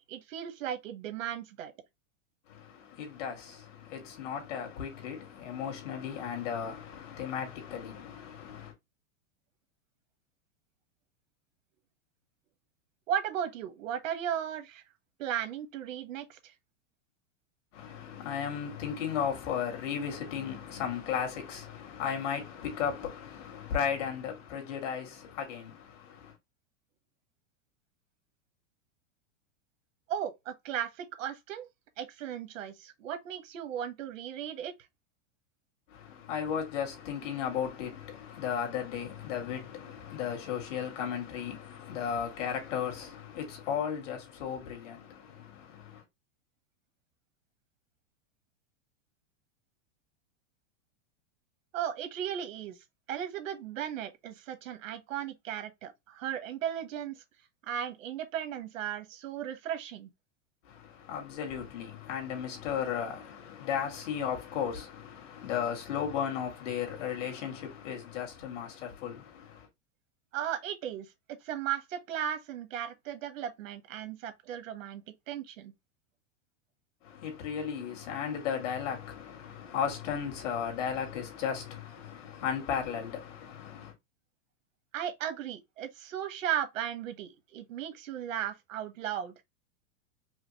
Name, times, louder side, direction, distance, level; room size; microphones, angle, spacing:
voice 1, 0.1-1.7 13.1-14.8 15.2-16.5 30.1-31.7 32.0-34.7 51.7-52.8 53.1-57.2 57.6-60.1 70.3-75.7 84.9-89.4, right 10 dB, 80° right, 1.2 m, -36 dB
voice 2, 2.5-8.7 17.7-26.3 35.9-46.0 60.6-69.7 77.0-83.9, left 8 dB, 70° left, 2.0 m, -35 dB
4.9 x 2.0 x 2.8 m
supercardioid pair, 170°, 38 cm